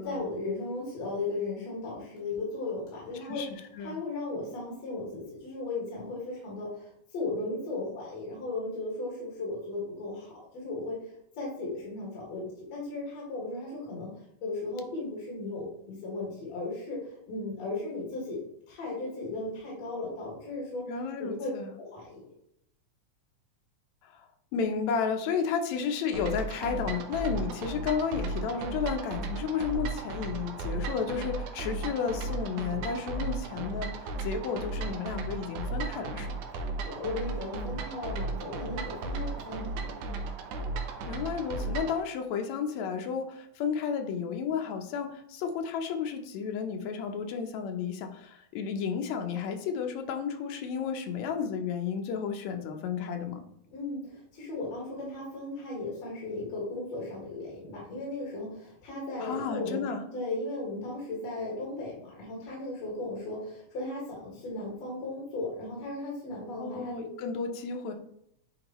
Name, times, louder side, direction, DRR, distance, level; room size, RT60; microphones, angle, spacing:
voice 1, 0.0-18.4 18.7-20.9 21.2-21.5 21.8-22.2 36.5-39.9 53.7-59.8 60.1-67.1, left 2 dB, 60° left, -5 dB, 2.9 m, -36 dB
voice 2, 20.9-21.7 24.5-33.9 34.2-36.3 41.1-53.4 59.2-60.0 66.6-67.9, left 6 dB, 75° left, 5 dB, 1.8 m, -32 dB
sound 1, 26.1-42.0, right 3 dB, 80° right, 2.1 m, -35 dB
9.3 x 3.7 x 3.0 m, 0.74 s
omnidirectional pair, 3.6 m